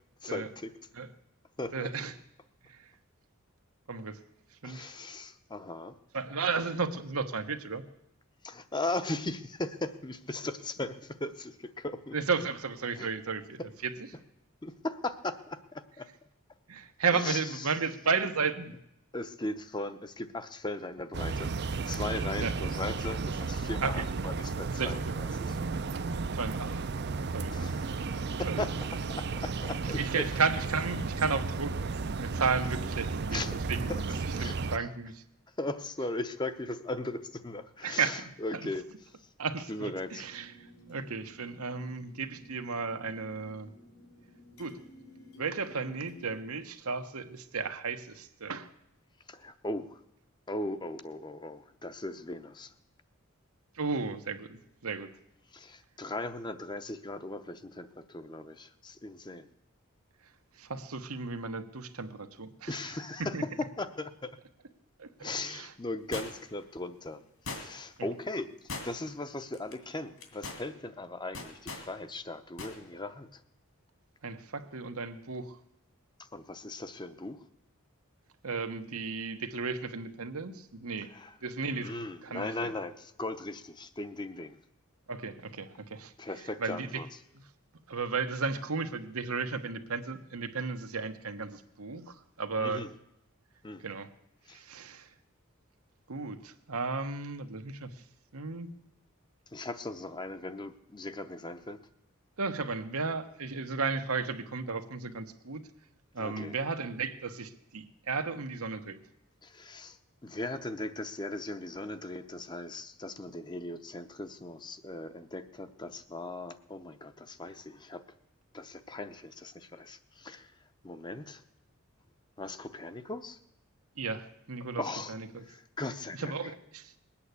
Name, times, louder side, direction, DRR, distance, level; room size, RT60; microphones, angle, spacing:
voice 1, 0.2-0.7 1.6-1.9 4.6-6.0 8.4-12.1 12.9-13.1 14.6-16.1 17.1-17.7 19.1-21.5 21.8-25.6 27.5-27.8 28.1-30.3 33.3-33.6 33.9-34.0 34.4-34.9 35.6-39.3 39.7-40.3 49.3-50.0 50.5-52.7 55.5-59.5 62.7-64.4 65.2-73.4 76.2-77.4 81.1-81.4 81.7-84.6 86.2-87.2 92.6-92.9 93.6-93.8 94.5-94.6 99.5-101.8 106.2-106.6 109.4-118.0 118.5-120.5 120.8-121.4 122.4-123.4 124.8-126.5, left 2 dB, 20° left, 11 dB, 0.7 m, -38 dB
voice 2, 1.7-2.1 3.9-4.2 4.6-4.9 6.1-7.8 12.1-13.9 16.7-18.7 22.4-22.5 23.8-24.0 24.8-24.9 26.3-26.8 27.3-27.5 28.4-28.6 29.9-31.7 32.2-33.9 34.4-35.2 37.8-38.3 39.4-39.7 40.1-40.5 40.9-43.7 44.6-44.8 45.4-48.7 53.8-55.1 60.6-62.7 63.3-63.4 65.0-65.7 74.2-75.5 78.4-81.1 81.4-81.9 82.2-82.7 85.1-86.1 86.6-86.9 87.9-92.8 93.8-94.1 94.5-95.1 96.1-97.9 98.3-98.7 102.4-105.6 106.1-109.0 124.0-124.8 125.1-125.4 126.2-127.0, right 4 dB, 90° right, 8 dB, 1.2 m, -34 dB
sound 1, 21.1-34.8, right 4 dB, 50° right, 0.6 m, -34 dB
sound 2, 40.2-46.4, equal, 85° left, 4.1 m, -54 dB
sound 3, 66.1-66.6 67.5-68.0 68.7-69.2 69.5-69.7 70.2-70.6 71.3-71.9 72.6-72.8 73.1-73.2, left 3 dB, 65° left, 2.6 m, -40 dB
20.5 x 8.7 x 8.2 m, 0.81 s
head